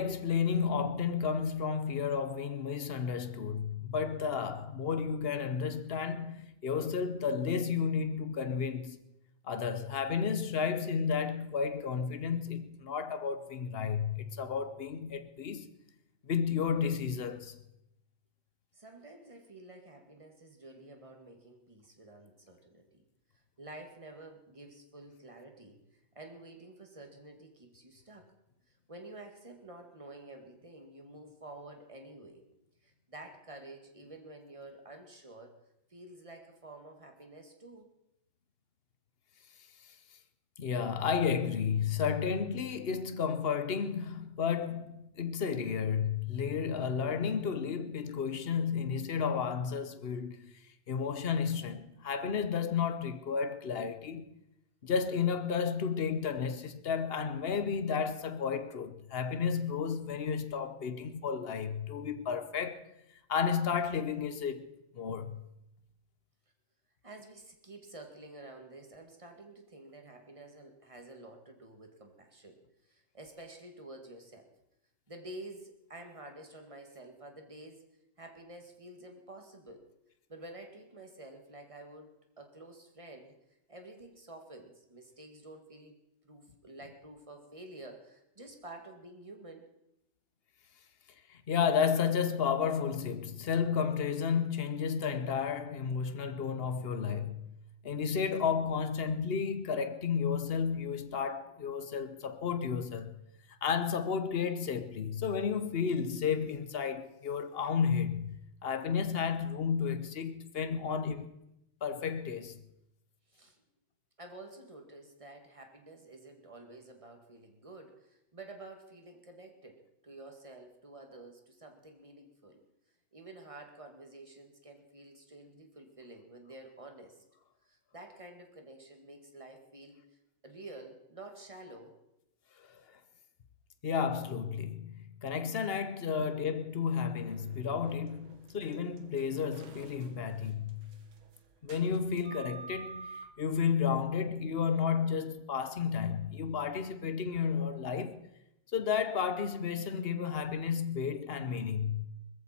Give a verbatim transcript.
Explaining often comes from fear of being misunderstood, but the more you can understand yourself, the less you need to convince others. Happiness thrives in that quiet confidence. It's not about being right, it's about being at peace with your decisions. Sometimes I feel like happiness is really about making peace with uncertainty. Life never gives full clarity, and waiting for certainty keeps you stuck. When you accept not knowing everything, you move forward anyway. That courage, even when you're unsure, feels like a form of happiness too. Yeah, I agree. Certainly, it's comforting, but it's a rare. Le- uh, learning to live with questions instead of answers build emotion strength. Happiness does not require clarity, just enough trust to take the next step, and maybe that's the quiet truth. Happiness grows when you stop waiting for life to be perfect and start living it more. As we s- keep circling around this, I'm starting to think that happiness al- has a lot to do with compassion, especially towards yourself. The days I'm hardest on myself are the days happiness feels impossible. But when I treat myself like I would a close friend, everything softens. Mistakes don't feel proof like proof of failure, just part of being human. Yeah, that's such a powerful shift. Self compassion changes the entire emotional tone of your life. Instead of constantly correcting yourself, you start yourself, support yourself, and support creates safely. So, when you feel safe inside your own head, happiness has room to exist when on imperfect days. I've also noticed that happiness isn't always about feeling good, but about feeling connected to yourself, to others, to something meaningful. Even hard conversations can feel strangely fulfilling when they're honest. That kind of connection makes life feel real, not shallow. Yeah, absolutely. Connection adds uh, depth to happiness. Without it, so even pleasures feel empathy. When you feel connected, you feel grounded, you are not just passing time, you participating in your life. So that participation gives happiness weight and meaning.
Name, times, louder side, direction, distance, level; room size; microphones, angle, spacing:
voice 1, 0.0-9.0 9.4-15.7 16.2-17.6 40.6-50.5 50.9-54.3 54.8-62.8 63.3-64.7 64.9-65.4 91.3-97.5 97.8-103.1 103.6-111.3 111.8-112.6 132.7-132.8 133.8-141.0 141.6-148.3 148.7-152.0, left 6 dB, 50° left, 0.7 m, -32 dB
voice 2, 18.7-23.0 23.6-28.3 28.7-32.4 32.8-35.6 35.9-37.9 67.0-72.6 72.8-74.5 75.1-77.8 78.2-79.8 80.3-83.4 83.7-86.0 86.2-89.6 113.3-113.6 114.2-122.6 123.1-127.2 127.6-130.0 130.4-131.9 136.2-136.3, right 2 dB, 15° right, 1.8 m, -50 dB
sound 1, 137.2-144.6, right 4 dB, 90° right, 2.2 m, -50 dB
20.5 x 14.5 x 4.4 m
omnidirectional pair, 2.2 m